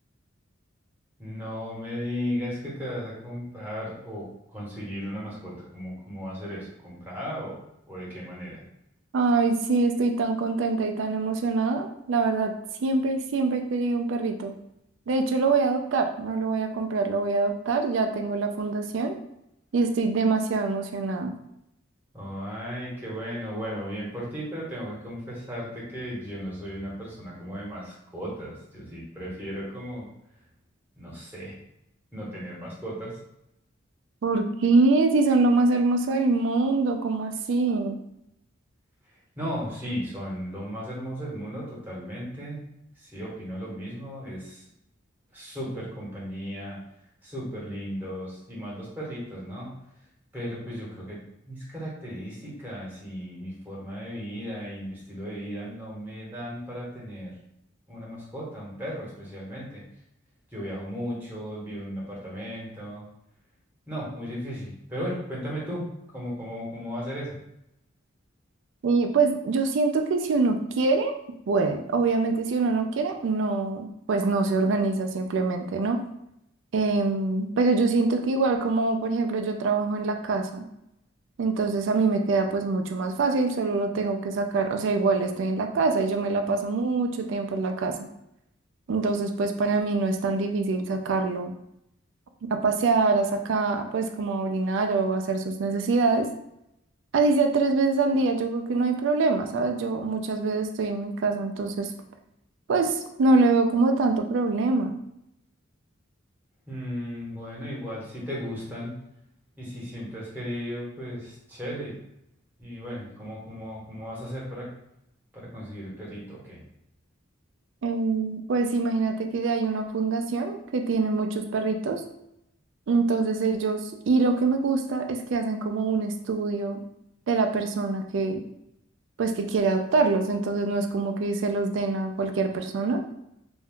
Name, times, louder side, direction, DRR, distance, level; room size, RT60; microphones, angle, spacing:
voice 1, 1.2-7.6 7.9-8.6 22.1-30.1 31.0-31.6 32.1-33.2 39.1-42.6 43.0-44.6 45.3-46.8 47.2-49.7 50.3-51.2 51.4-57.3 57.9-59.8 60.5-63.1 63.9-67.4 106.7-108.9 109.6-112.0 112.6-114.7 115.3-116.6, equal, 10° right, -6 dB, 1.0 m, -35 dB
voice 2, 9.1-12.5 12.8-14.5 15.1-19.1 19.7-21.3 34.2-38.0 68.8-71.1 71.5-76.0 76.7-80.6 81.4-88.1 88.9-91.5 92.5-96.3 97.1-101.9 102.7-105.0 117.8-122.0 122.9-126.8 127.3-128.4 129.2-133.0, right 3 dB, 65° right, 5 dB, 0.4 m, -24 dB
2.6 x 2.3 x 3.5 m, 0.81 s
head